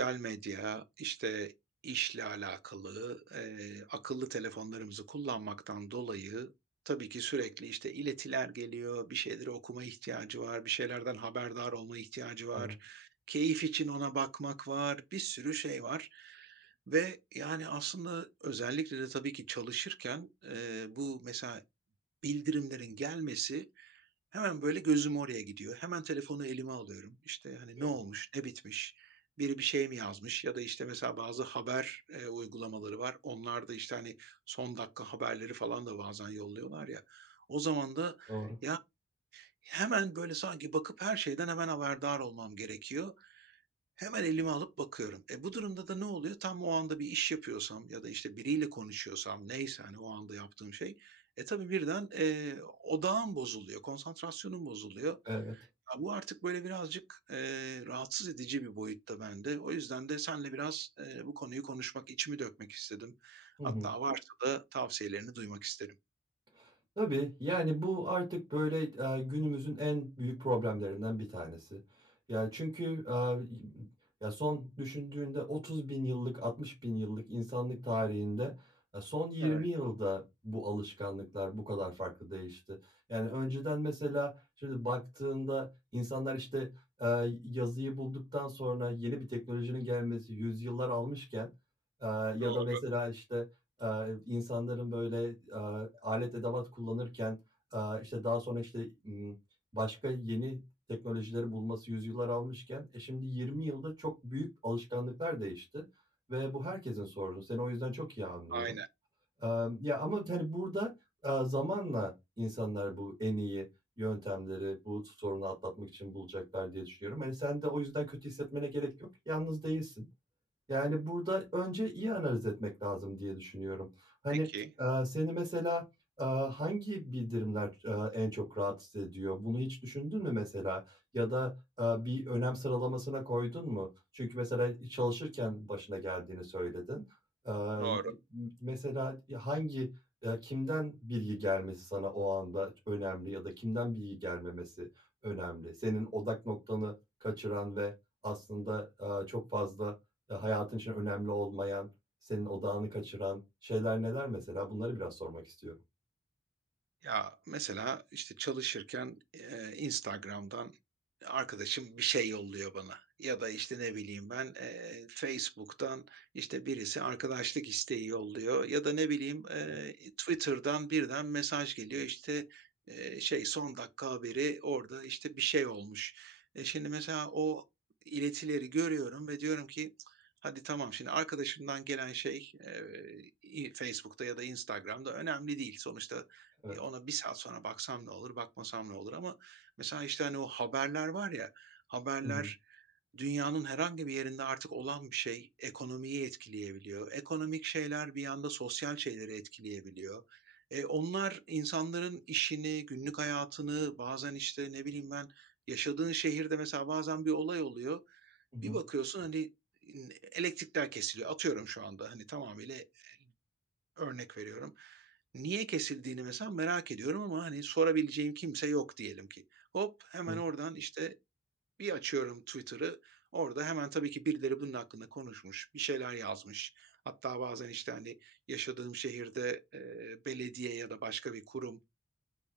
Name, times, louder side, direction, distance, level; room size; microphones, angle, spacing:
voice 1, 0.0-1.5 1.8-6.5 6.9-21.6 22.2-24.0 24.3-38.8 39.3-43.5 44.0-55.2 55.9-65.9 79.4-79.6 92.3-92.8 108.5-108.9 124.3-124.7 137.7-138.1 157.0-160.7 161.2-177.6 178.1-180.1 180.4-192.8 193.1-200.2 200.5-208.3 208.6-209.5 209.9-213.2 214.0-219.4 219.7-221.2 221.8-231.8, right 5 dB, 55° right, 0.4 m, -37 dB
voice 2, 66.6-71.8 72.3-73.9 74.2-78.7 78.9-86.7 87.0-91.5 92.0-93.5 93.8-97.4 97.7-99.3 99.7-100.6 100.9-105.8 106.3-108.7 109.4-110.9 111.2-113.7 114.0-120.1 120.7-124.5 124.8-125.8 126.2-137.0 137.4-138.0 138.3-139.9 140.2-144.9 145.2-146.9 147.2-147.9 148.2-149.9 150.3-151.9 152.2-155.7 186.6-186.8 192.2-192.5 208.5-208.8 220.3-220.4, equal, 30° right, 1.3 m, -36 dB
3.4 x 2.3 x 4.0 m
head